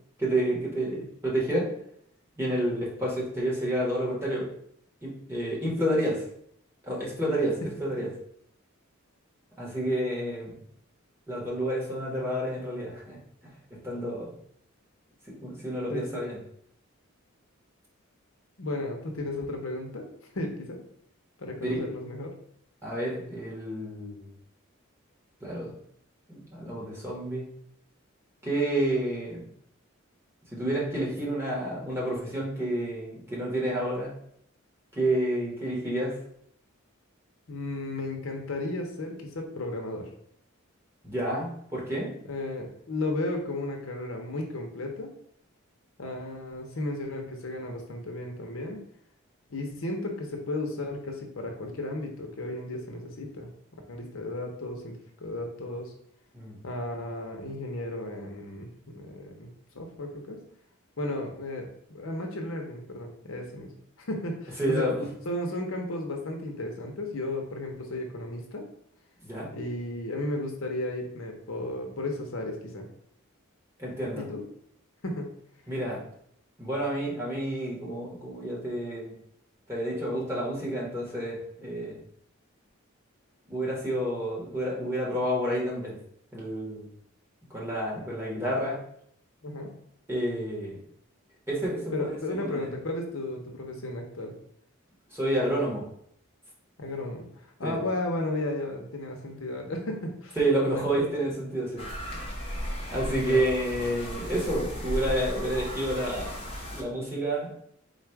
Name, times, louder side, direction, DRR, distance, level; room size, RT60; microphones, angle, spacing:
voice 1, 0.2-1.7 2.4-4.5 5.0-6.2 6.8-8.1 9.6-10.6 11.3-13.2 13.8-14.3 15.4-16.4 21.6-21.9 22.8-24.3 25.4-25.7 26.3-27.5 28.4-29.4 30.5-34.1 34.9-36.2 41.0-42.1 56.3-56.6 64.6-65.1 69.2-69.5 73.8-74.2 75.7-76.0 76.6-79.1 79.7-82.0 83.5-86.0 86.3-86.9 87.5-88.8 90.1-90.8 91.5-92.7 95.1-95.8 97.6-97.7 100.4-101.8 102.9-107.5, right 1 dB, 10° right, -5 dB, 1.3 m, -29 dB
voice 2, 15.9-16.2 18.6-20.1 20.3-20.8 21.4-22.3 37.5-40.1 42.2-45.1 46.0-48.8 49.5-53.5 53.9-55.9 56.6-60.4 61.0-63.7 64.0-64.9 65.3-68.6 69.5-72.9 74.1-74.4 75.0-75.4 89.4-89.7 91.9-94.3 96.8-100.4 100.7-101.0 103.1-103.4, left 2 dB, 70° left, 2 dB, 0.8 m, -34 dB
sound 1, 101.8-106.8, equal, 25° left, 0.9 m, -35 dB
4.0 x 2.4 x 4.5 m, 0.69 s
head